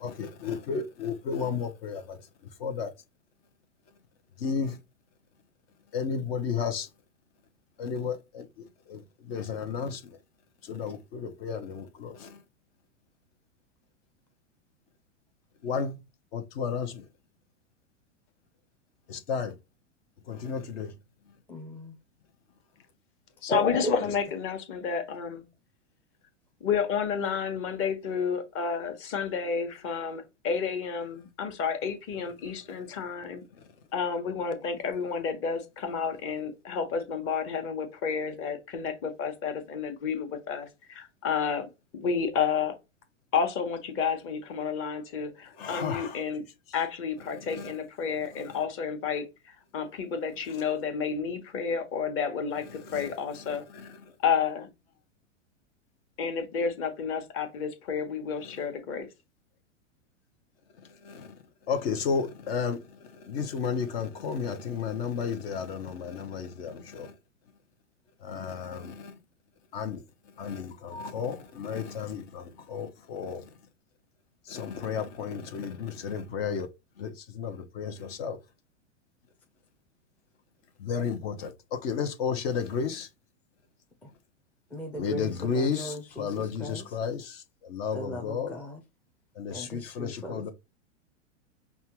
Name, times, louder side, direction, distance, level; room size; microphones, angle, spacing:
voice 1, 0.0-2.2 2.6-2.9 4.4-4.7 5.9-6.9 7.8-8.5 8.9-9.0 9.3-10.0 10.7-12.3 15.6-15.9 16.3-16.9 19.1-19.5 20.3-20.9 24.0-24.1 45.6-46.2 47.5-47.7 52.9-53.1 53.4-53.5 61.0-61.3 61.7-62.8 63.2-67.1 68.2-69.1 69.7-70.0 70.4-73.4 74.5-76.7 77.0-78.4 80.8-81.5 81.8-83.1 84.9-87.4 87.7-88.5 89.4-90.5, left 6 dB, 50° left, 0.8 m, -32 dB
voice 2, 21.5-21.9 23.5-23.9 84.0-84.1 84.7-87.0 87.9-88.8 89.5-90.4, right 1 dB, 5° left, 0.5 m, -37 dB
voice 3, 23.4-25.4 26.6-33.4 33.9-41.6 41.9-42.7 43.3-46.4 46.7-53.9 54.2-54.7 56.2-59.1, left 6 dB, 35° left, 1.2 m, -30 dB
5.4 x 2.3 x 3.0 m
hypercardioid pair, 105°, 38 cm